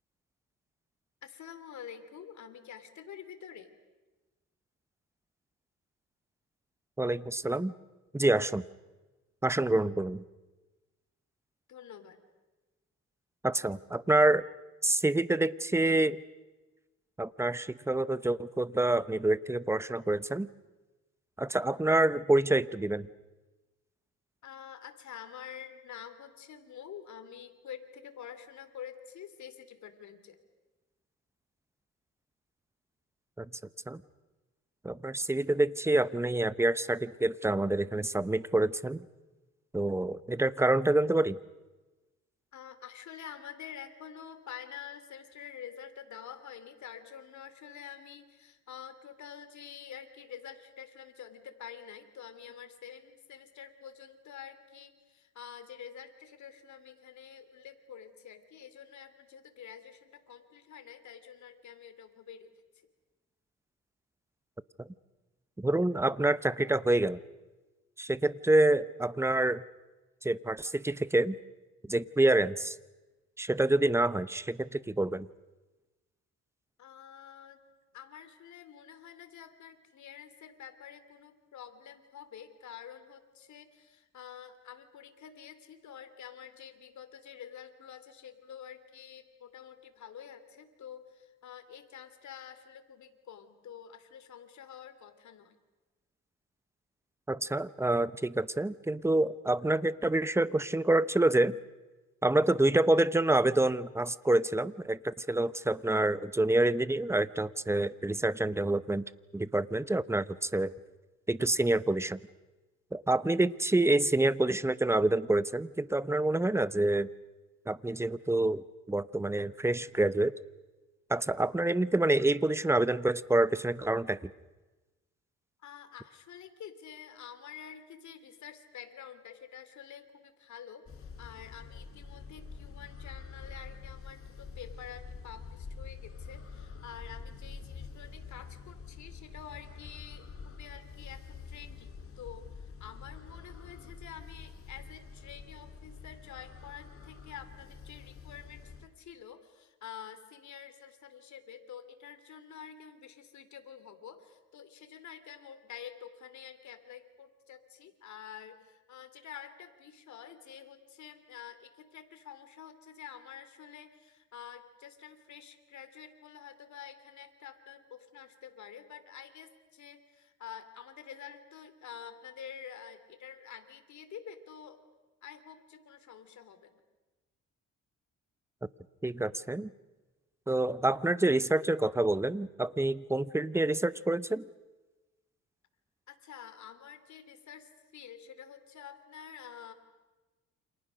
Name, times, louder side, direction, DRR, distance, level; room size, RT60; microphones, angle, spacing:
voice 1, 1.2-3.7 11.7-12.2 24.4-30.4 42.5-62.5 76.8-77.6 77.9-95.6 125.6-174.8 175.2-176.8 186.1-189.7, left 9 dB, 70° left, 9 dB, 3.0 m, -48 dB
voice 2, 7.0-7.7 8.1-8.6 9.4-10.2 13.4-14.5 14.8-16.2 17.2-20.5 21.4-23.1 33.4-33.5 33.9-34.0 34.8-39.1 39.7-41.4 64.8-64.9 65.6-67.2 68.0-69.6 70.2-71.4 71.9-72.8 73.4-75.3 97.3-101.6 102.2-109.0 109.3-110.7 111.3-112.2 112.9-117.1 117.7-120.3 121.1-124.3 179.0-179.7 180.5-184.5, right 2 dB, 10° right, 17 dB, 0.9 m, -27 dB
sound 1, 130.9-148.9, left 5 dB, 45° left, 3.2 m, -46 dB
29.0 x 27.0 x 6.4 m, 1.2 s
cardioid pair, 90°, 30 cm